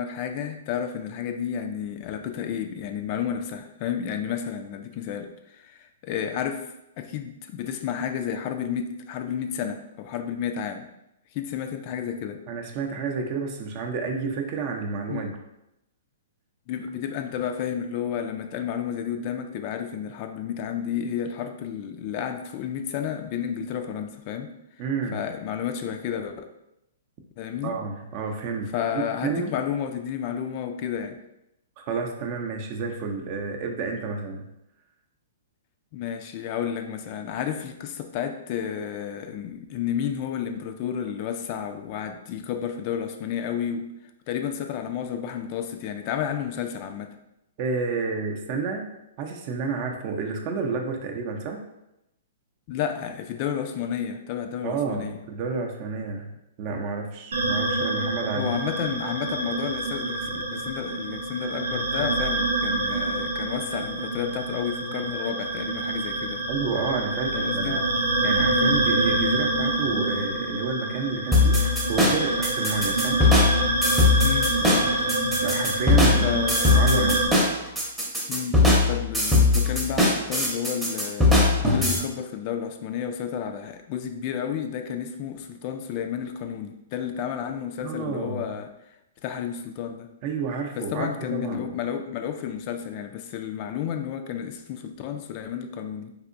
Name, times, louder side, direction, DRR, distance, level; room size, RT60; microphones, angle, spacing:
voice 1, 0.0-10.8 11.3-12.4 15.1-15.2 16.7-24.5 25.1-26.5 27.4-27.8 28.7-31.2 35.9-43.9 44.3-47.2 52.7-55.2 58.3-66.4 67.3-67.8 68.4-68.7 74.2-75.2 76.2-76.9 77.8-77.9 78.3-88.7 89.2-90.1 90.8-96.2, left 8 dB, 40° left, 6 dB, 0.3 m, -31 dB
voice 2, 12.5-15.3 24.8-25.2 27.6-28.7 28.9-29.5 31.8-34.4 47.6-48.9 49.2-51.6 54.6-56.3 56.6-58.5 66.5-67.9 68.2-73.2 75.4-76.3 76.7-77.2 87.8-88.5 90.2-91.7, right 4 dB, 40° right, 3 dB, 0.5 m, -30 dB
sound 1, 57.3-77.3, right 2 dB, 85° right, 0.6 m, -26 dB
sound 2, 71.3-82.0, left 2 dB, 5° right, 0.7 m, -20 dB
3.4 x 2.8 x 2.5 m, 0.86 s
hypercardioid pair, 130°, 0 cm